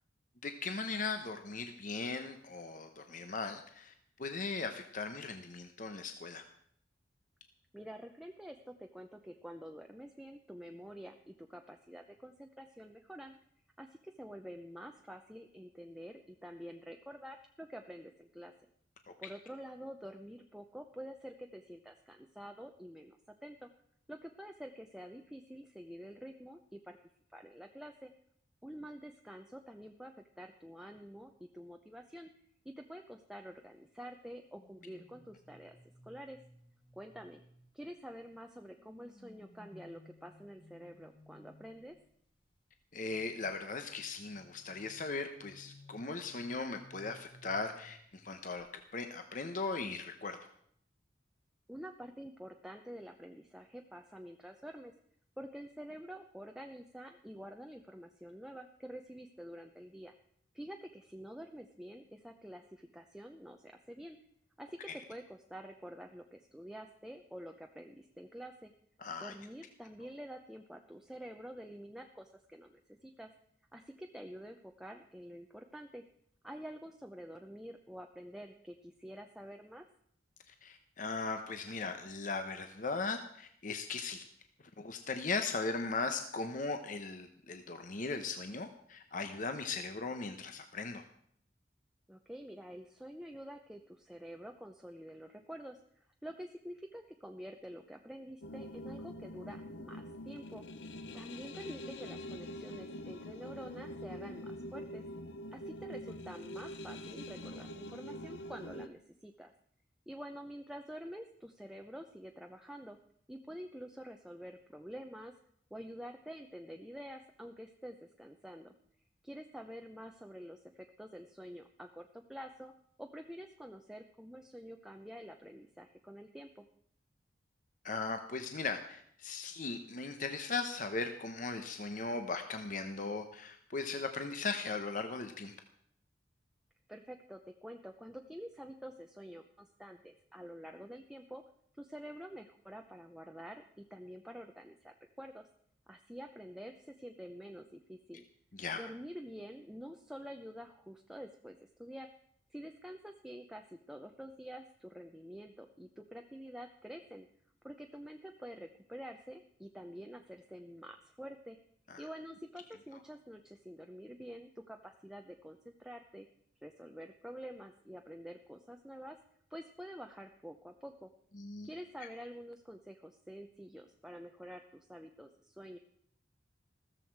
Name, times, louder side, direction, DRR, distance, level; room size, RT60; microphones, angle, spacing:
voice 1, 0.4-6.4 42.9-48.7 48.9-50.4 64.9-65.0 69.0-69.3 80.5-84.2 84.8-91.0 127.8-135.5 148.5-148.8 161.9-162.0 171.4-171.7, left 4 dB, 45° left, 7 dB, 0.9 m, -38 dB
voice 2, 7.7-13.3 13.8-18.5 19.2-23.7 24.1-27.0 27.3-28.1 28.6-32.3 32.6-35.8 36.0-36.4 36.9-37.4 37.7-41.9 51.7-54.9 55.4-60.1 60.5-64.2 64.6-68.7 69.2-73.3 73.7-76.0 76.4-79.8 92.1-100.6 101.1-105.0 105.5-109.5 110.1-113.0 113.3-115.3 115.7-118.7 119.2-122.7 123.0-126.7 136.9-141.4 141.8-145.5 145.9-148.2 148.7-152.1 152.5-157.3 157.6-161.6 162.0-166.3 166.6-169.2 169.5-171.1 171.6-175.8, equal, 5° right, 3 dB, 0.7 m, -48 dB
sound 1, 34.6-38.2 38.8-42.0 43.1-48.3 48.6-48.8, left 1 dB, 25° left, 1.6 m, -60 dB
sound 2, 98.4-108.9, left 1 dB, 80° left, 0.8 m, -45 dB
15.0 x 14.0 x 4.7 m, 0.66 s
head